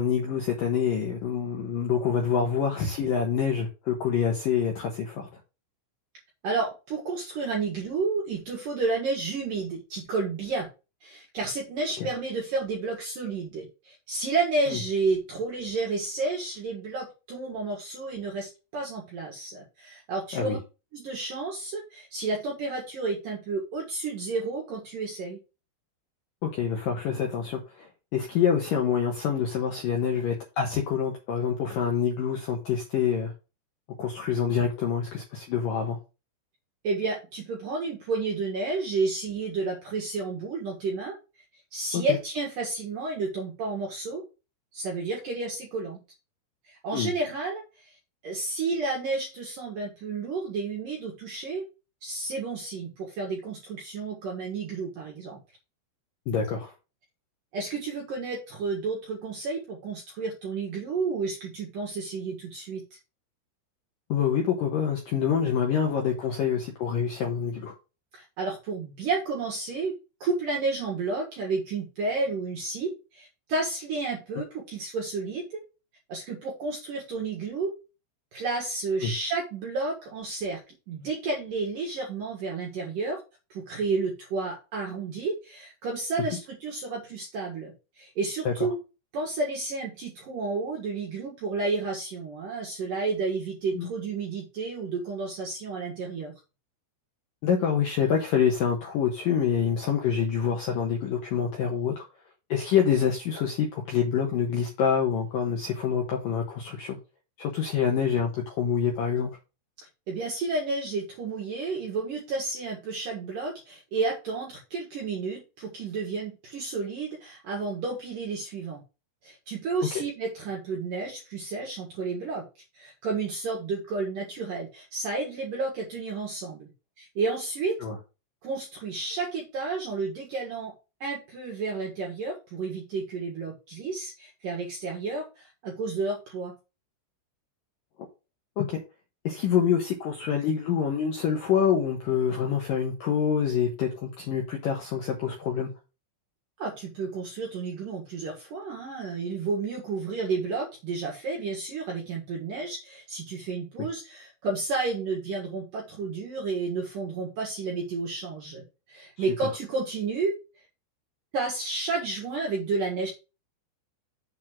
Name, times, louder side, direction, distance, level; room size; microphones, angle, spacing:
voice 1, 0.0-5.3 12.0-12.1 14.7-14.8 20.3-20.6 26.4-33.3 34.0-36.0 41.9-42.0 46.9-47.1 56.3-56.7 64.1-67.7 79.0-79.1 88.5-88.6 93.7-93.9 97.4-102.0 102.5-107.0 107.4-109.3 119.9-120.0 127.8-128.0 138.6-138.8 139.2-145.7 159.2-159.3, left 7 dB, 75° left, 2.0 m, -26 dB
voice 2, 6.4-10.7 11.0-20.6 20.9-25.4 36.8-41.1 41.7-44.2 44.7-46.0 46.6-47.9 48.2-51.6 52.0-55.4 57.5-63.0 68.1-69.9 70.2-75.6 76.1-77.7 78.3-80.6 80.9-83.2 83.5-88.8 89.1-96.3 110.1-118.8 119.2-122.4 122.7-126.7 127.0-127.8 128.4-130.7 131.0-136.5 146.6-160.4 161.3-163.1, right 3 dB, 55° right, 2.6 m, -31 dB
7.5 x 4.2 x 6.0 m
omnidirectional pair, 5.7 m